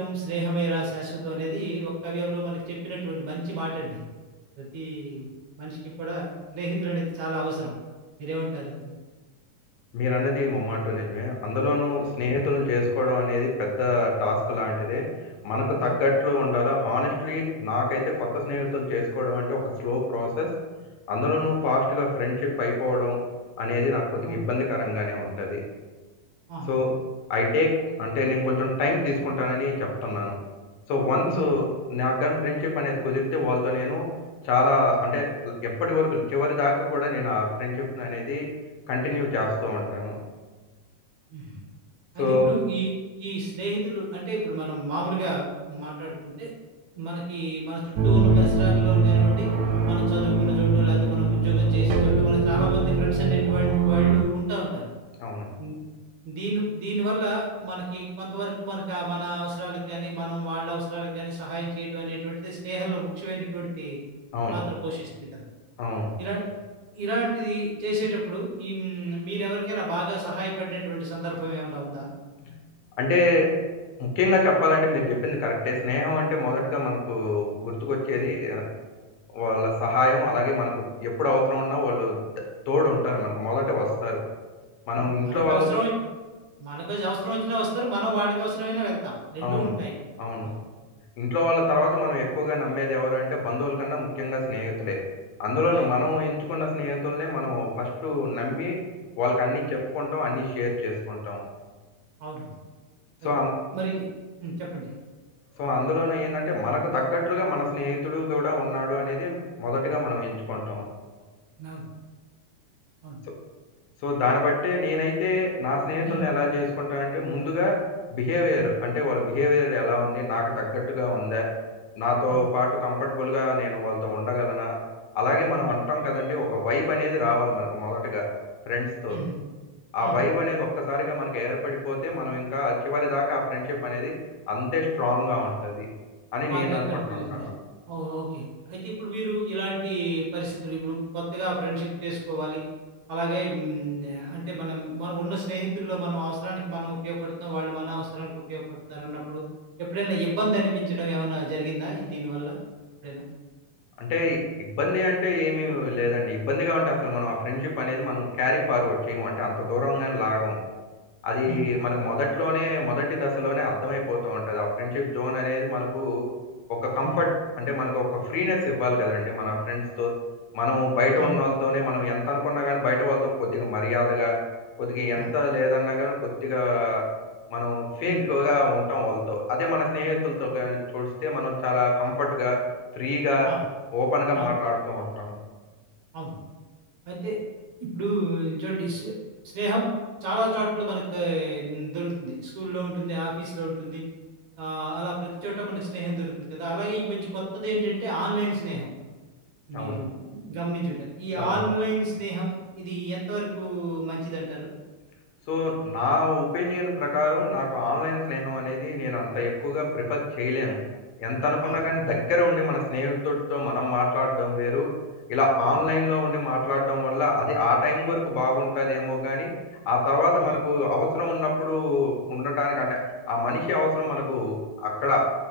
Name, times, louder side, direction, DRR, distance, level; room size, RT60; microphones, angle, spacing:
voice 1, 0.0-4.0 4.6-5.3 5.6-7.7 8.2-8.9 12.2-12.3 15.8-15.9 21.4-21.5 24.2-24.5 26.5-26.7 31.2-31.5 41.3-41.6 42.1-42.9 43.2-46.5 46.9-49.5 49.9-54.9 55.6-55.7 56.2-64.0 64.5-65.4 66.2-66.4 66.9-72.1 78.1-78.3 85.0-85.9 86.6-89.9 90.4-90.6 95.7-95.9 102.2-102.5 103.2-103.3 103.7-104.0 104.4-104.9 111.6-111.9 113.0-113.2 116.0-116.2 118.5-118.7 122.3-122.4 125.5-125.6 129.1-129.4 130.0-130.3 136.5-137.5 137.9-142.6 143.1-149.4 149.8-152.6 153.0-153.2 161.5-161.7 167.0-167.2 171.2-171.4 175.2-175.3 178.0-178.2 183.4-183.6 184.3-184.5 186.1-186.4 187.1-187.4 187.8-189.1 189.5-189.9 190.2-194.0 194.6-198.9 199.7-204.7 211.6-211.7, right 2 dB, 70° right, -3 dB, 2.0 m, -30 dB
voice 2, 9.9-15.1 15.4-20.5 21.1-23.2 23.6-25.6 26.7-27.0 27.3-27.7 28.0-30.4 30.9-34.1 34.4-38.5 38.9-40.2 42.2-42.5 55.2-55.5 64.3-64.6 65.8-66.1 72.4-72.5 73.0-73.5 74.0-78.6 79.3-82.2 82.7-84.2 84.9-85.7 89.4-89.7 90.2-90.5 91.2-95.0 95.4-98.8 99.2-101.4 103.2-103.5 105.6-110.8 114.0-117.8 118.1-121.5 122.0-124.8 125.2-128.3 128.7-129.2 129.9-134.1 134.5-135.9 136.3-137.5 154.0-160.6 161.2-166.3 166.7-167.3 167.6-170.1 170.5-174.4 174.8-177.0 177.5-182.6 182.9-183.5 183.9-185.3 199.7-200.0 201.4-201.6 205.5-210.8 211.2-214.9 215.3-219.5 219.9-223.0 223.3-225.2, left 2 dB, 90° left, 1 dB, 2.5 m, -25 dB
sound 1, 48.0-54.2, right 4 dB, 85° right, 1.6 m, -21 dB
5.6 x 2.1 x 4.4 m, 1.3 s
omnidirectional pair, 3.8 m